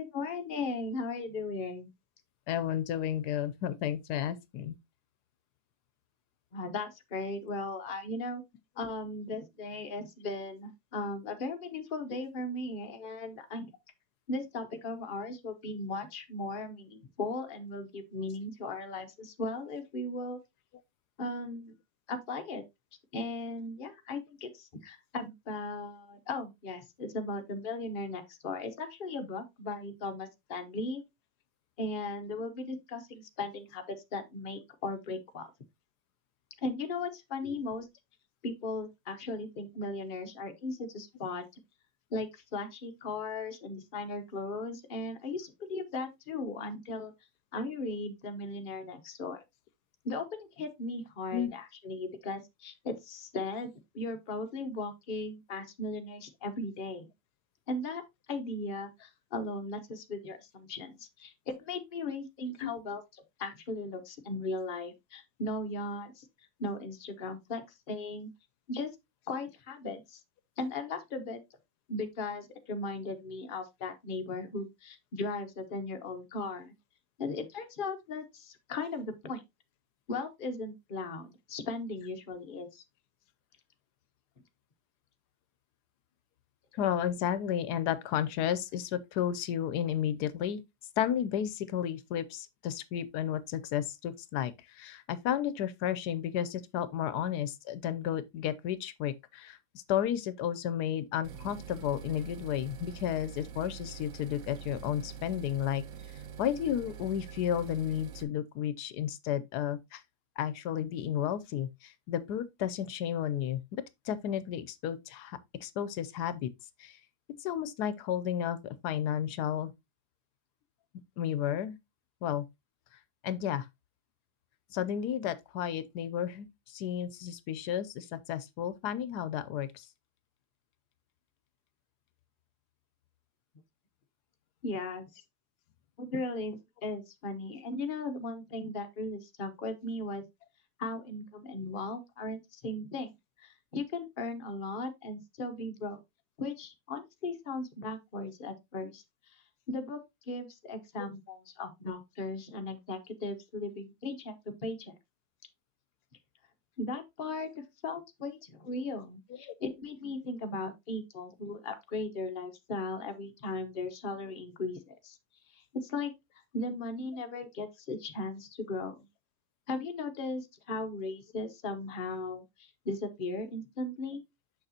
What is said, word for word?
Good morning. How are you doing? I'm doing good. Thanks for asking. Uh, that's great. Well, uh, you know, um, this day has been um, a very meaningful day for me, and I, this topic of ours will be much more meaningful and will give meaning to our lives as well if we will um, apply it. And yeah, I think it's about, oh, yes, it's about The Millionaire Next Door. It's actually a book by Thomas Stanley, and we'll be discussing spending habits that make or break wealth. And you know what's funny? Most people actually think millionaires are easy to spot, like flashy cars and designer clothes. And I used to believe that too until I read The Millionaire Next Door. The opening hit me hard actually because it said you're probably walking past millionaires every day. And that idea alone messes with your assumptions. It made me rethink how wealth actually looks in real life. No yachts, no Instagram flexing, just quiet habits. And I laughed a bit because it reminded me of that neighbor who drives a ten year old car. And it turns out that's kind of the point. Wealth isn't loud, spending usually is. Well, exactly, and that contrast is what pulls you in immediately. Stanley basically flips the script on what success looks like. I found it refreshing because it felt more honest than go get rich quick. Stories that also made uncomfortable in a good way because it forces you to look at your own spending like why do we feel the need to look rich instead of actually being wealthy? The book doesn't shame on you, but it definitely expose, ha- exposes habits. It's almost like holding up a financial mirror. Well, and yeah, suddenly that quiet neighbor seems suspicious, successful. Funny how that works. Yes, it really is funny. And you know, the one thing that really stuck with me was how income and wealth aren't the same thing. You can earn a lot and still be broke, which honestly sounds backwards at first. The book gives examples of doctors and executives living paycheck to paycheck. That part felt way too real. It made me think about people who upgrade their lifestyle every time their salary increases. It's like the money never gets a chance to grow. Have you noticed how raises somehow disappear instantly?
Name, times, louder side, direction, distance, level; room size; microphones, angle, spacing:
voice 1, 0.0-1.9 6.5-8.4 8.8-13.7 14.3-20.4 21.2-21.7 22.1-22.6 23.1-31.0 31.8-35.5 36.6-37.9 38.4-41.4 42.1-47.1 47.5-49.4 50.0-57.1 57.7-58.0 58.3-63.0 63.4-66.3 66.6-68.3 68.7-68.9 69.3-70.2 70.6-71.4 71.9-76.7 77.2-79.4 80.1-82.8 134.6-135.1 136.0-140.2 140.8-143.1 143.4-146.0 146.4-149.0 149.7-150.0 150.3-154.3 154.6-154.9 156.8-157.5 157.8-165.2 165.5-166.1 166.5-169.1 169.7-174.2, left 2 dB, 40° left, 1.0 m, -37 dB
voice 2, 2.5-4.7 37.4-37.6 51.3-51.5 62.6-62.7 86.8-90.6 91.0-105.8 106.4-110.0 110.4-116.5 116.8-117.0 117.4-119.7 121.2-121.8 122.2-122.4 123.2-123.7 124.7-129.9, left 10 dB, 85° left, 1.2 m, -32 dB
sound 1, 101.2-108.2, right 8 dB, 60° right, 1.1 m, -45 dB
6.5 x 6.4 x 2.7 m
omnidirectional pair, 1.7 m